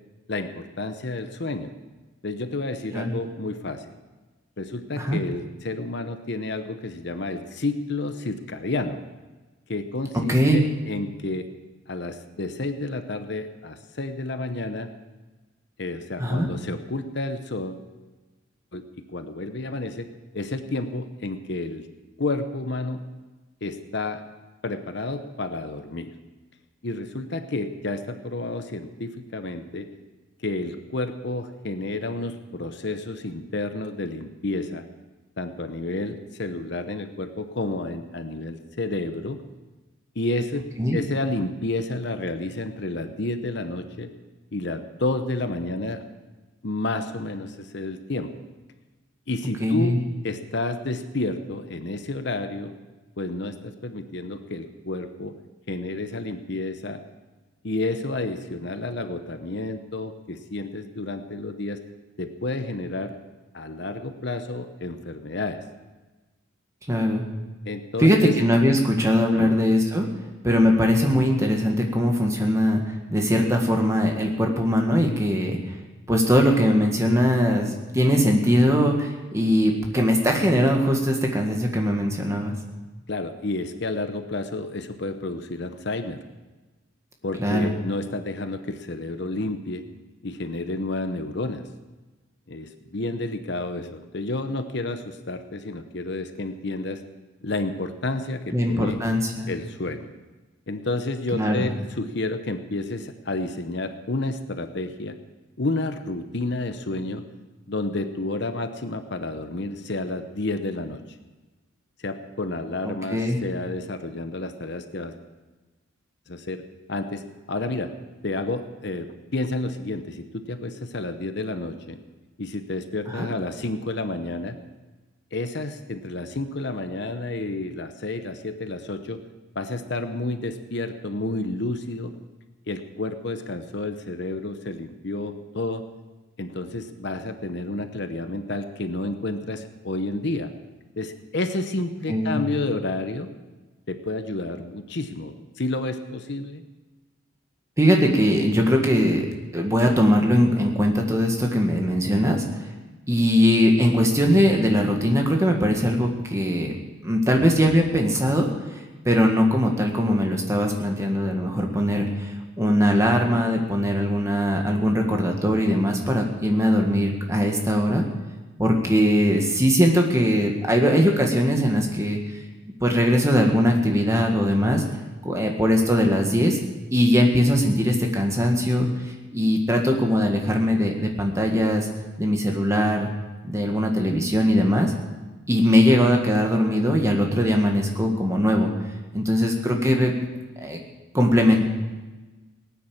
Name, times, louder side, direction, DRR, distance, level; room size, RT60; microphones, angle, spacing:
voice 1, 0.3-1.7 2.2-3.9 4.6-9.0 9.7-11.5 11.9-14.9 15.8-17.8 18.7-18.8 19.1-20.1 20.3-21.8 22.2-23.0 23.6-24.2 24.6-26.1 26.8-29.9 30.4-34.8 35.4-39.4 40.1-44.1 44.5-46.0 46.6-48.3 49.3-50.0 50.2-52.7 53.2-55.3 55.7-57.0 57.6-61.8 62.2-63.2 63.5-65.6 67.7-68.4 69.3-69.6 83.1-86.2 87.2-89.8 90.2-91.6 92.5-97.0 97.4-99.0 99.5-100.1 100.7-105.1 105.6-107.2 107.7-111.0 112.0-115.1 116.3-116.6 116.9-117.9 118.2-122.0 122.4-124.6 125.3-129.2 129.5-132.1 132.7-135.8 136.4-140.5 141.0-143.3 143.9-146.6, left 2 dB, 55° left, 8 dB, 0.9 m, -30 dB
voice 2, 10.3-10.6 16.2-16.5 40.8-41.0 49.6-50.0 66.9-67.2 68.0-70.1 70.4-72.8 73.1-75.6 76.1-82.5 87.4-87.7 98.5-99.5 101.3-101.7 112.8-113.4 123.1-123.3 142.1-142.4 147.8-149.3 149.5-152.4 153.1-156.8 157.0-168.0 168.6-172.4 172.8-174.8 175.2-176.6 176.9-181.9 182.2-183.1 183.4-184.9 185.5-188.7 189.1-190.1 190.6-190.8 191.1-191.6, equal, 15° right, 2 dB, 1.8 m, -21 dB
18.5 x 9.5 x 7.2 m, 1.2 s
head